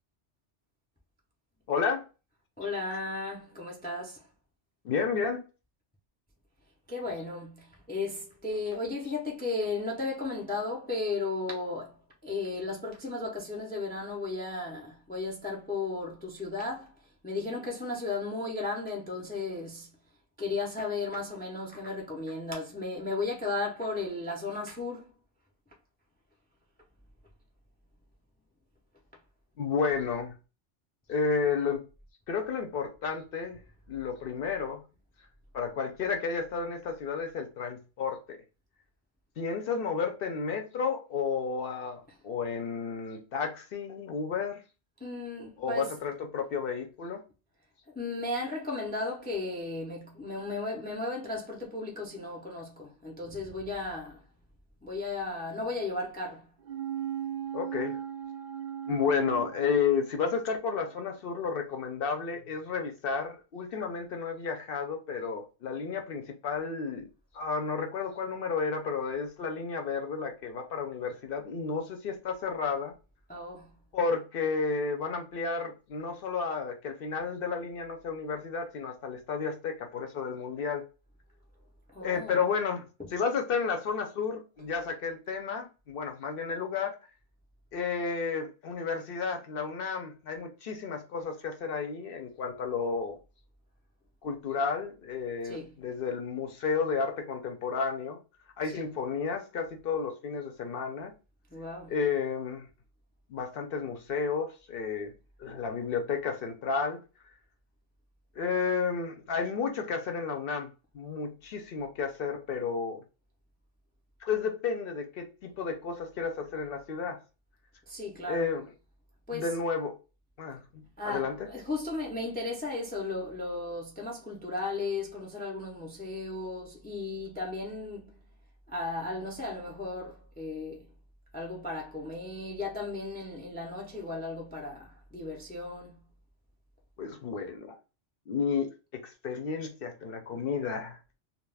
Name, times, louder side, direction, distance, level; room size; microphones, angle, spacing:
voice 1, 1.7-2.0 4.8-5.4 29.6-30.4 31.1-31.8 32.3-33.6 33.9-34.8 35.5-38.4 39.4-44.6 45.6-47.2 57.5-58.0 58.9-67.1 67.3-72.9 73.9-80.8 82.0-86.9 87.7-93.2 94.2-98.2 98.6-101.1 101.9-102.7 103.3-105.1 105.4-107.0 108.4-110.7 110.9-113.0 114.2-117.2 118.3-118.7 119.3-120.0 120.4-121.4 137.0-137.8 138.3-141.0, left 5 dB, 60° left, 0.7 m, -32 dB
voice 2, 2.6-4.3 6.9-12.0 12.2-17.0 17.2-19.9 20.4-25.1 45.0-45.9 47.9-54.2 54.8-56.5 73.3-73.7 81.9-82.4 95.4-95.7 98.6-98.9 101.5-101.9 117.9-118.5 119.3-119.5 121.0-128.2 128.7-130.9 131.3-136.0, left 3 dB, 15° left, 0.4 m, -35 dB
sound 1, 56.6-60.4 60.8-60.9, right 10 dB, 55° right, 0.6 m, -37 dB
2.3 x 2.3 x 3.2 m
omnidirectional pair, 1.2 m